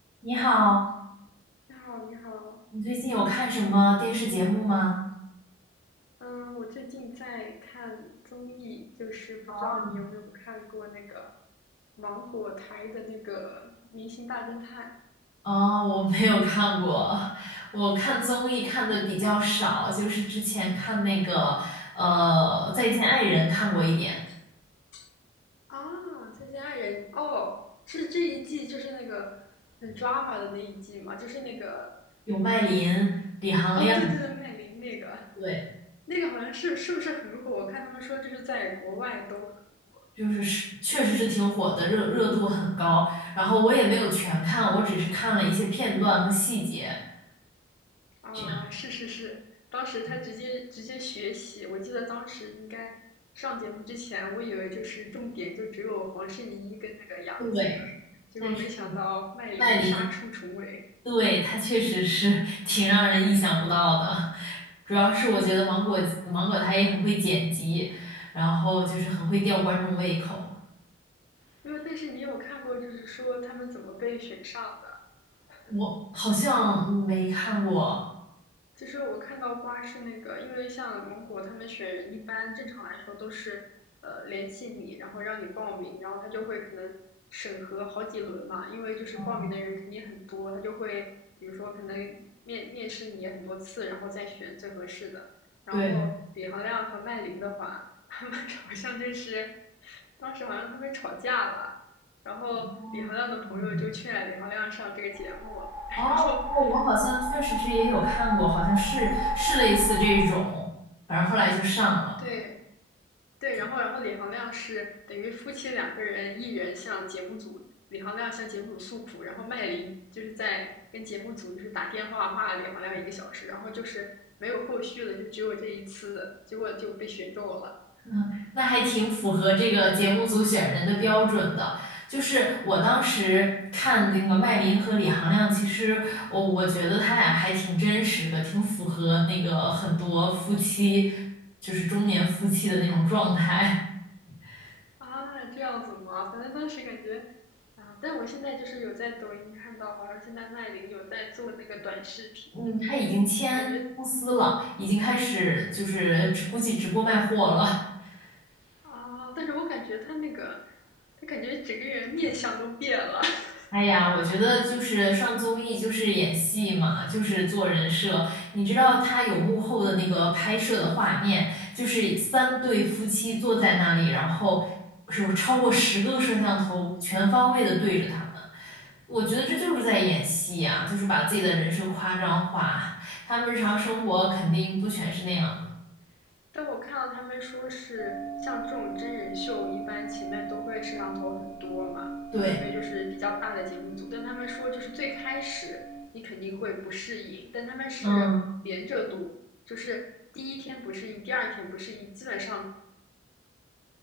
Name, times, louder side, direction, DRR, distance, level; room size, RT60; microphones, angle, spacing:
voice 1, 0.2-0.8 2.7-5.0 9.5-10.0 15.4-24.2 32.3-33.1 33.4-34.1 35.4-35.6 40.2-47.0 48.3-48.6 57.4-57.9 58.4-58.5 58.8-58.9 59.6-60.0 61.0-64.6 64.9-70.5 75.7-78.0 89.2-89.5 95.7-96.0 102.8-103.1 103.5-103.8 106.0-110.6 111.1-112.2 128.0-141.2 141.6-143.8 144.4-144.7 152.5-153.7 154.0-157.8 163.7-174.7 175.1-185.6 192.3-192.6 198.0-198.4, equal, 30° left, -8 dB, 0.6 m, -25 dB
voice 2, 1.7-2.6 6.2-11.3 12.0-15.0 22.8-22.9 24.9-25.1 25.7-27.6 27.9-29.4 29.8-31.9 33.8-35.3 36.1-39.6 48.2-49.4 49.7-53.0 53.4-57.5 58.3-60.8 71.6-75.0 75.5-75.7 78.8-83.6 84.0-87.0 87.3-91.1 91.4-95.3 95.7-99.5 99.8-101.8 102.2-106.4 112.2-112.6 113.4-117.6 117.9-124.1 124.4-127.7 145.0-147.3 147.8-152.5 153.5-153.9 158.8-160.8 161.2-163.7 183.9-184.1 186.5-192.1 192.5-195.8 196.1-198.3 198.6-199.3 199.7-202.6, left 4 dB, 70° left, 4 dB, 0.3 m, -35 dB
sound 1, 105.1-110.2, equal, 15° right, 0.3 m, -29 dB
sound 2, 188.0-196.0, right 5 dB, 70° right, 0.6 m, -38 dB
2.6 x 2.2 x 2.2 m, 0.76 s
head